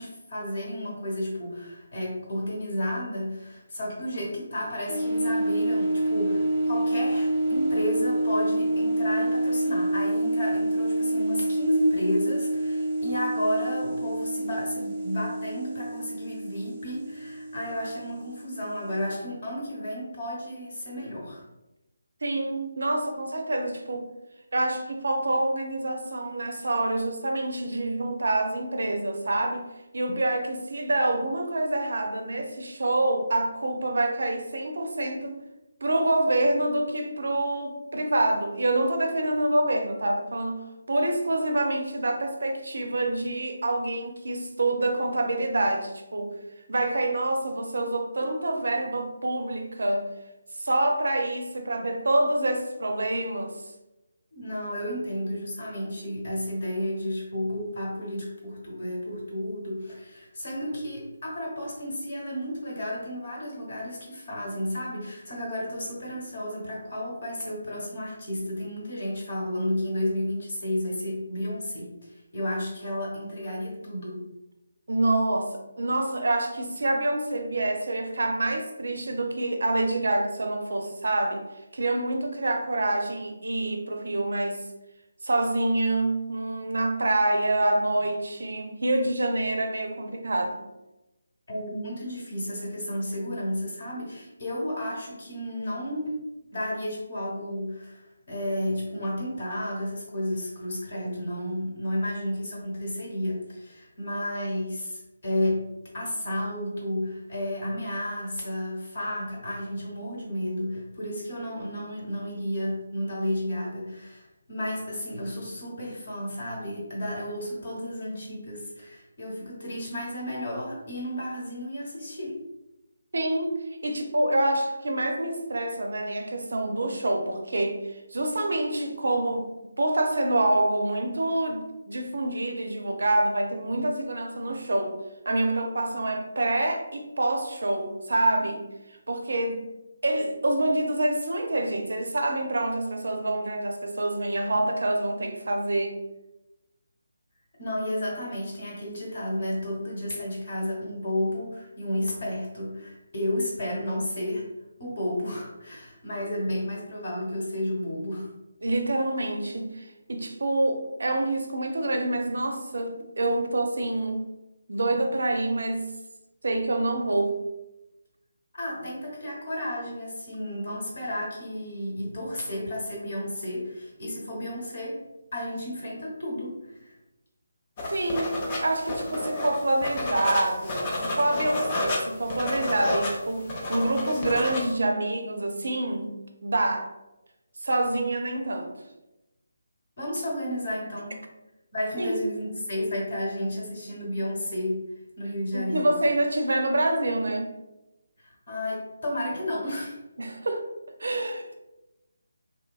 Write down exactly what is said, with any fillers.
fazerem uma coisa, tipo, é, organizada, só que do jeito que tá, parece que eles abriram, tipo, qualquer empresa pode entrar e patrocinar. Aí entra, entrou, tipo assim, umas quinze empresas e agora o povo se, ba se batendo pra conseguir V I P. Aí eu achei uma confusão agora. Eu acho que no ano que vem pode ser melhor. Sim, nossa, com certeza. Tipo, eu acho que faltou organização nessa hora, justamente de juntar as empresas, sabe? E o pior é que se der alguma coisa errada nesse show, a culpa vai cair cem por cento pro governo do que pro privado. E eu não tô defendendo o governo, tá? Tô falando pura e exclusivamente da perspectiva de alguém que estuda contabilidade. Tipo, vai cair, nossa, você usou tanta verba pública só para isso e para ter todos esses problemas. Não, eu entendo justamente essa ideia de, tipo, culpar político por, tu, é, por tudo, sendo que a proposta em si ela é muito legal e tem vários lugares que fazem, sabe? Só que agora eu tô super ansiosa para qual vai ser o próximo artista. Tem muita gente falando que em dois mil e vinte e seis vai ser Beyoncé. Eu acho que ela entregaria tudo. Nossa, nossa, eu acho que se a Beyoncé viesse, eu ia ficar mais triste do que a Lady Gaga se eu não fosse, sabe? Queria muito criar coragem e ir pro Rio, mas sozinha, hum, na praia, à noite, Rio de Janeiro é meio complicado. Muito difícil essa questão de segurança, sabe? Eu acho que não daria, tipo, algo, é, tipo, um atentado, essas coisas, cruz credo, não, não imagino que isso aconteceria. Mas é, assalto, é, ameaça, faca, ai gente, eu morro de medo. Por isso que eu não, não, não iria no da Lady Gaga. Mas assim, eu sou super fã, sabe? Da- Eu ouço todas as antigas. Eu fico triste, mas é melhor ir no barzinho e assistir. Sim, e tipo, eu acho que o que mais me estressa, né, nem a questão do show, porque justamente como por estar sendo algo muito difundido e divulgado, vai ter muita segurança no show. A minha preocupação é pré e pós-show, sabe? Porque ele- os bandidos, eles são inteligentes, eles sabem para onde as pessoas vão, de onde as pessoas vêm, a rota que elas vão ter que fazer. Não, e exatamente, tem aquele ditado, né? Todo dia sai de casa um bobo e um esperto. Eu espero não ser o bobo, mas é bem mais provável que eu seja o bobo. Literalmente. E, tipo, é um risco muito grande, mas nossa, eu tô assim, doida pra ir, mas sei que eu não vou. Ah, tenta criar coragem, assim, vamos esperar que e torcer pra ser Beyoncé. E se for Beyoncé, a gente enfrenta tudo. Sim, acho que, tipo, se for planejado, pode ser, se for planejado, tipo, em grupos grandes de amigos, assim, dá. Sozinha, nem tanto. Vamos se organizar então. Vai que em dois mil e vinte e seis vai ter a gente assistindo Beyoncé no Rio de Se você Janeiro. ainda estiver no Brasil, né? Ai, tomara que não.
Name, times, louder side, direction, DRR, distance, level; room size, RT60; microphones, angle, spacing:
voice 1, 0.0-21.4 54.3-74.2 91.5-96.2 96.5-105.6 105.9-122.4 147.6-154.5 154.8-158.3 168.5-175.0 175.3-177.0 190.0-191.2 191.7-194.8 195.2-195.9 198.2-200.0, left 1 dB, 50° left, -3 dB, 1.0 m, -32 dB
sound 1, 4.9-19.1, right 1 dB, 25° right, 0.6 m, -27 dB
voice 2, 22.2-24.1 24.5-29.7 29.9-35.4 35.8-46.4 46.7-50.1 50.6-53.6 74.9-81.4 81.7-84.6 85.2-90.6 123.1-129.5 129.8-135.0 135.3-138.7 139.1-139.6 140.0-146.0 158.6-164.2 164.7-165.9 166.4-167.4 177.9-186.9 187.6-188.7 192.0-192.3 195.5-197.5 200.2-200.7 201.0-201.5, right 1 dB, 65° right, 4 dB, 0.4 m, -26 dB
sound 2, 177.8-184.7, left 1 dB, 30° left, 0.5 m, -30 dB
2.8 x 2.2 x 2.3 m, 0.97 s
figure-of-eight pair, 150°, 0 cm